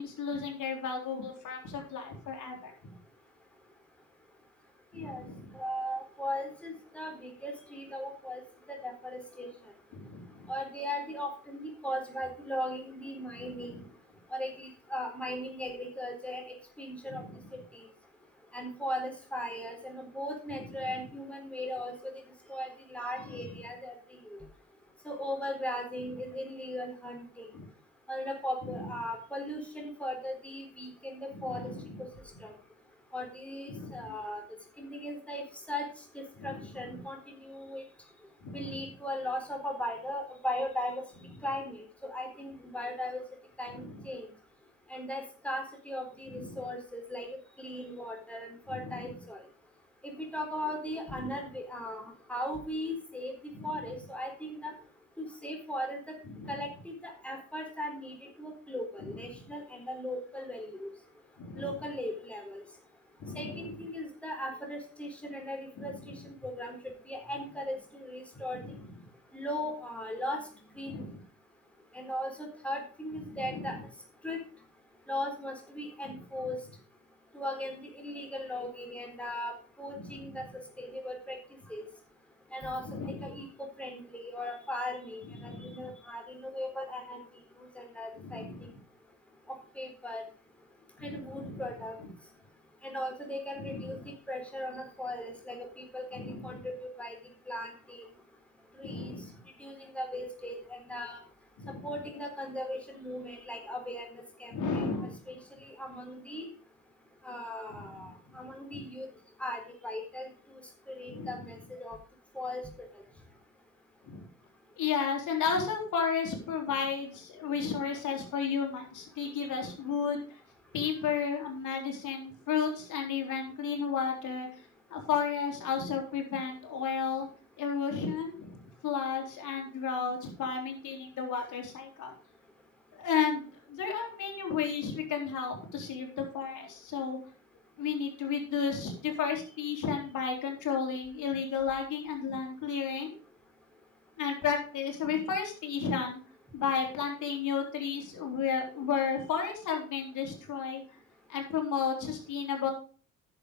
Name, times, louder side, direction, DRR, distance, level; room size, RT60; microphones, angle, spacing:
voice 1, 0.0-2.9 4.9-5.5 9.9-10.5 13.3-13.8 17.1-17.3 23.3-23.4 27.5-27.7 28.7-28.9 31.3-32.0 33.7-34.1 36.4-36.6 36.9-37.0 38.4-38.8 46.3-46.6 48.7-49.1 51.1-51.3 53.6-53.7 56.3-56.6 61.4-61.7 63.2-63.6 65.8-66.2 68.6-68.9 70.9-71.2 73.3-73.8 76.0-76.1 80.1-80.3 82.8-83.4 85.4-85.9 88.2-88.7 91.0-91.6 93.6-94.0 96.1-96.6 98.8-99.3 101.6-101.9 104.5-105.1 107.7-108.0 108.7-108.8 111.1-111.3 114.0-114.2 114.8-120.4 120.7-124.5 124.9-127.3 127.6-132.1 132.9-137.2 137.8-143.1 144.2-146.2 146.5-150.8 151.3-152.7, left 6 dB, 80° left, 0 dB, 3.6 m, -33 dB
voice 2, 4.9-5.3 5.5-8.4 8.7-9.5 10.5-13.7 14.3-16.4 16.8-17.2 17.5-17.9 18.5-22.1 22.5-24.4 25.0-27.5 28.1-31.6 32.4-32.5 33.1-34.4 34.8-35.9 36.4-37.8 38.5-41.0 41.4-43.2 43.6-44.3 44.9-49.4 50.0-53.3 53.6-54.7 55.2-56.2 56.5-60.9 61.6-62.6 63.4-65.9 66.2-68.6 69.3-70.4 70.8-71.0 71.9-73.8 74.2-74.4 75.1-76.6 77.3-80.5 80.8-81.4 81.7-81.8 82.5-82.8 83.2-87.2 87.6-88.4 89.5-90.2 91.0-92.0 92.8-94.0 94.3-97.2 97.5-98.1 98.8-99.2 99.6-101.2 101.8-106.5 107.2-109.1 109.4-110.3 110.9-112.0 112.3-112.7, left 1 dB, 5° left, 1 dB, 4.0 m, -38 dB
10.5 x 7.0 x 5.1 m, 0.38 s
cardioid pair, 90°, 30 cm